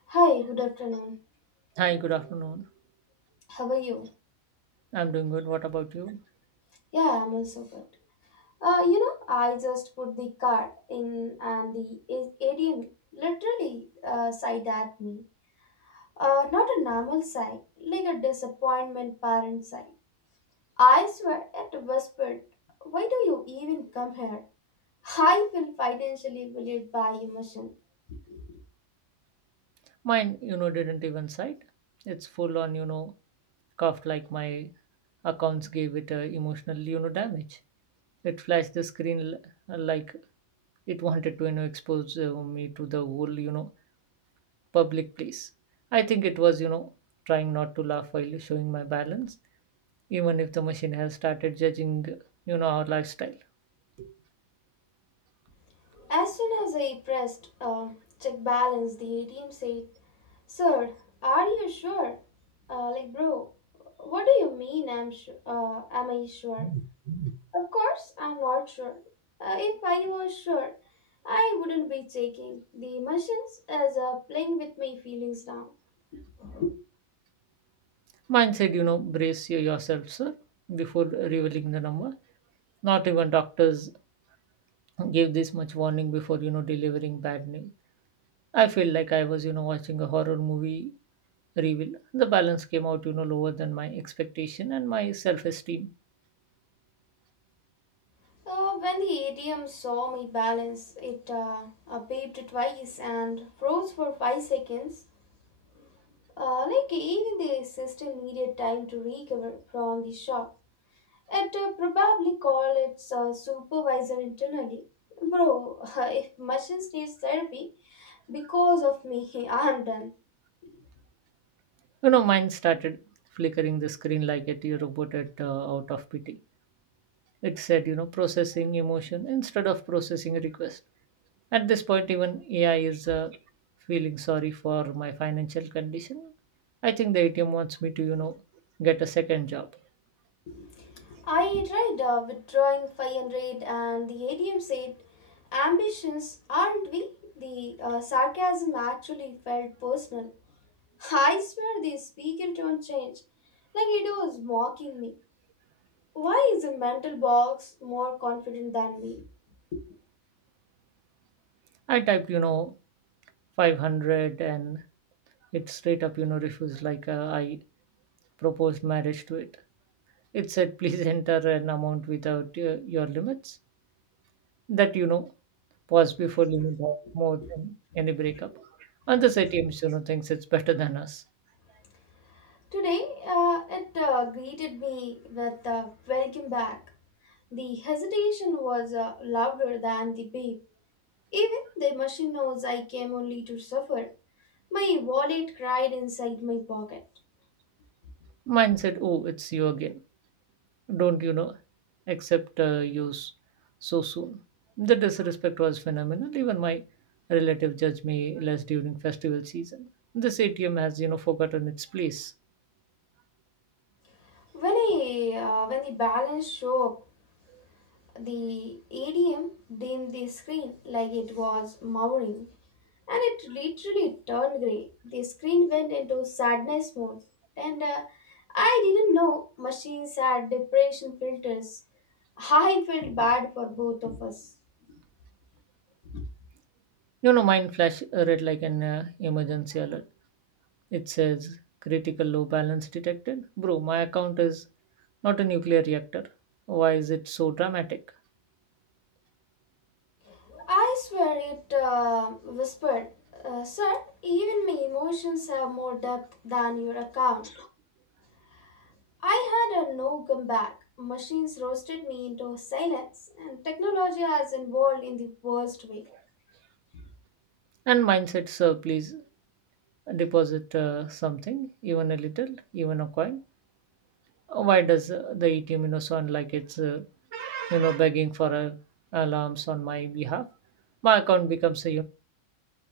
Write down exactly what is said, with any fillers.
Hi, good afternoon. Hi, good afternoon. How are you? I'm doing good. What about you? Yeah, I'm also good. Uh, you know, I just put the card in and the A- ATM literally uh, sighed at me. Uh, not a normal sigh, like a disappointment parent sigh. I swear it whispered, "Why do you even come here?" I feel financially bullied by emotion. Mine, you know, didn't even cite. It's full on, you know, coughed like my accounts gave it a emotional, you know, damage. It flashed the screen l- like it wanted to, you know, expose uh, me to the whole, you know, public place. I think it was, you know, trying not to laugh while showing my balance, even if the machine has started judging, you know, our lifestyle. As soon as I pressed uh, check balance, the A T M said, "Sir, are you sure?" Uh, like, bro, what do you mean? I'm sure. Uh, am I sure? Of course, I'm not sure. Uh, if I was sure, I wouldn't be checking. The machines is uh, playing with my feelings now. Mine said, you know, brace yourself, sir, before revealing the number. Not even doctors gave this much warning before, you know, delivering bad news. I feel like I was, you know, watching a horror movie reveal. The balance came out, you know, lower than my expectation and my self esteem. Uh, when the A T M saw my balance, it uh, uh, beeped twice and froze for five seconds. Uh, like even the system needed time to recover from the shock. It uh, probably called its uh, supervisor internally. Bro, if machines need therapy because of me, I'm done. You know, mine started flickering the screen like it you robot it uh, out of pity. It said, you know, processing emotion instead of processing request. At this point, even A I is uh, feeling sorry for my financial condition. I think the A T M wants me to, you know, get a second job. I tried uh, withdrawing five hundred and the A T M said, "Ambitions, aren't we?" The uh, sarcasm actually felt personal. I swear the speaker tone changed, like it was mocking me. Why is a mental box more confident than me? I typed, you know, five hundred and it straight up, you know, refused like uh, I proposed marriage to it. It said, please enter an amount without uh, your limits. That, you know, pause before limit more than any breakup. And the A T Ms, you know, thinks it's better than us. Today, uh, it uh, greeted me with a welcome back. The hesitation was uh, louder than the beep. Even the machine knows I came only to suffer. My wallet cried inside my pocket. Mine said, oh, it's you again. Don't, you know, accept uh, you s- so soon. The disrespect was phenomenal. Even my relative judged me less during festival season. This A T M has, you know, forgotten its place. When, I, uh, when the balance showed up, the A D M dimmed the screen like it was mouthing, and it literally turned grey. The screen went into sadness mode, and uh, I didn't know machines had depression filters. I felt bad for both of us. You know, mine flash red like an uh, emergency alert. It says critical low balance detected. Bro, my account is not a nuclear reactor. Why is it so dramatic? I swear it uh, whispered, uh, "Sir, even my emotions have more depth than your account." I had a no comeback. Machines roasted me into silence, and technology has involved in the worst way. And mindset, sir, please deposit uh, something, even a little, even a coin. Why does uh, the A T M, you know, sound like it's, uh, you know, begging for uh, alarms on my behalf? My account becomes a,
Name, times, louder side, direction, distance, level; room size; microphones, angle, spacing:
voice 1, 0.1-1.2 3.5-4.1 6.9-7.8 8.6-12.9 13.1-15.2 16.2-19.8 20.8-22.4 22.8-24.4 25.0-27.7 28.3-28.4 56.1-57.3 57.6-57.9 58.2-59.8 60.5-60.9 61.2-62.2 62.7-63.5 64.0-66.7 67.5-69.0 69.4-70.7 71.3-75.6 76.4-76.7 98.5-104.9 106.4-110.5 111.3-114.8 115.2-117.7 118.0-120.1 140.5-144.9 145.5-147.1 147.4-150.3 151.0-153.1 153.7-155.1 156.2-159.2 159.7-159.8 182.7-186.8 187.5-190.6 191.3-194.1 194.7-197.0 214.5-217.0 218.2-222.5 223.1-227.2 227.6-228.1 228.5-231.8 232.4-234.3 236.1-236.2 250.5-253.1 253.4-257.7 259.2-260.7 261.0-263.1 263.4-266.0, left 3 dB, 80° left, 1.8 m, -28 dB
voice 2, 1.8-2.6 4.9-6.2 30.0-31.5 32.1-33.1 33.8-34.7 35.2-37.4 38.2-39.4 39.7-40.0 40.9-43.7 44.7-45.5 45.9-46.9 47.3-49.3 50.1-52.2 52.5-53.4 54.0-54.1 66.6-67.3 78.3-80.3 80.7-82.1 82.8-83.9 85.0-87.7 88.5-90.9 91.6-95.9 122.0-123.0 123.4-126.4 127.4-130.8 131.5-133.4 133.9-136.3 136.8-138.3 138.8-139.7 161.9-162.7 163.6-164.8 165.5-167.6 168.4-169.5 170.3-173.6 174.7-175.3 175.9-178.7 179.1-181.2 198.5-200.0 200.9-201.6 202.1-203.3 203.8-204.4 204.8-206.8 207.3-209.9 210.1-212.3 237.2-240.0 240.9-241.6 241.9-244.6 245.2-246.2 246.7-248.0 267.9-269.2 270.1-273.4 274.5-277.0 277.3-278.8 279.1-280.4 281.0-282.0, right 9 dB, 65° right, 0.8 m, -27 dB
4.3 x 2.7 x 4.5 m
omnidirectional pair, 1.4 m